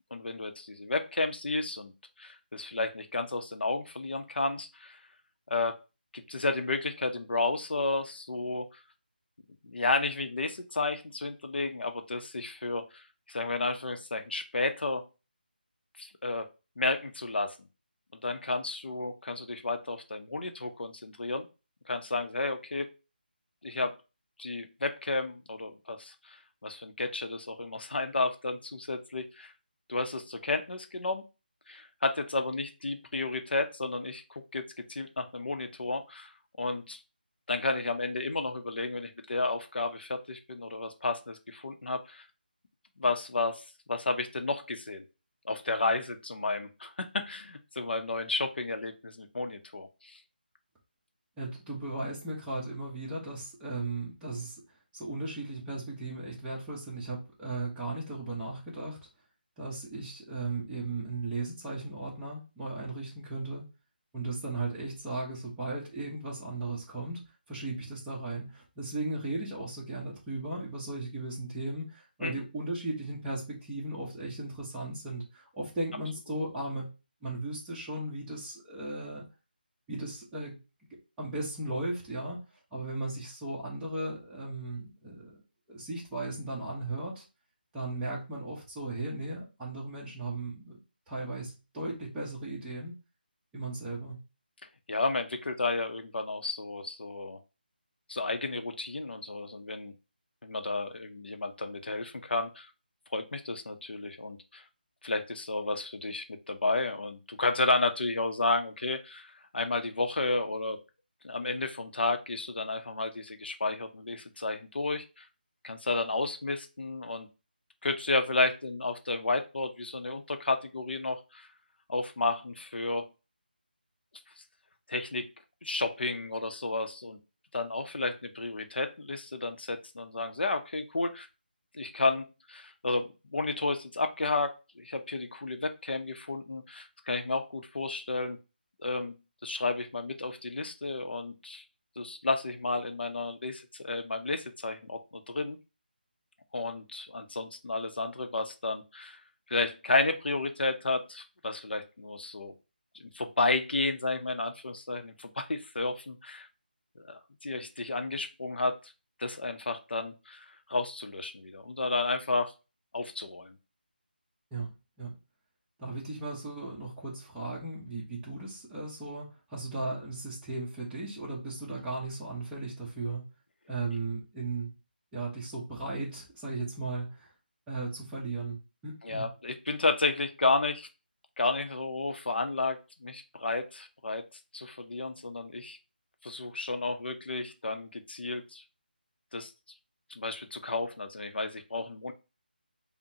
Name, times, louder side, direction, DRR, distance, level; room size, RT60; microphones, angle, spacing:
voice 1, 0.1-1.9 2.2-5.0 5.5-5.8 6.1-8.8 9.6-13.0 13.3-15.0 16.0-16.5 16.8-17.6 18.1-21.5 21.9-22.9 23.6-23.9 24.4-29.5 29.9-31.2 31.7-36.3 36.6-37.0 37.5-42.2 43.0-45.0 45.4-50.2 72.2-72.4 94.9-97.4 98.1-99.9 100.4-102.7 103.1-104.6 105.0-110.8 111.2-115.2 115.6-117.3 117.8-121.5 121.9-123.1 124.9-125.3 125.6-127.2 127.5-131.3 131.7-138.4 138.8-139.1 139.4-141.6 142.0-145.6 146.5-149.2 149.5-152.5 152.9-156.5 157.0-158.8 159.2-162.5 162.9-163.6 179.0-180.9 181.4-184.2 184.5-185.8 186.2-188.6 189.3-189.5 190.1-192.1, left 3 dB, 75° left, 6 dB, 0.7 m, -32 dB
voice 2, 51.4-54.6 54.9-59.0 59.6-63.6 64.1-67.2 67.5-76.9 77.2-79.2 79.9-80.6 81.2-82.4 82.7-85.4 85.7-87.2 87.7-92.9 93.5-94.2 164.5-164.7 165.0-165.1 165.8-173.2 173.7-174.7 175.1-177.3 177.7-178.6 178.8-179.3, right 2 dB, 10° right, -7 dB, 1.0 m, -36 dB
5.5 x 2.2 x 2.8 m, 0.29 s
figure-of-eight pair, 165°, 6 cm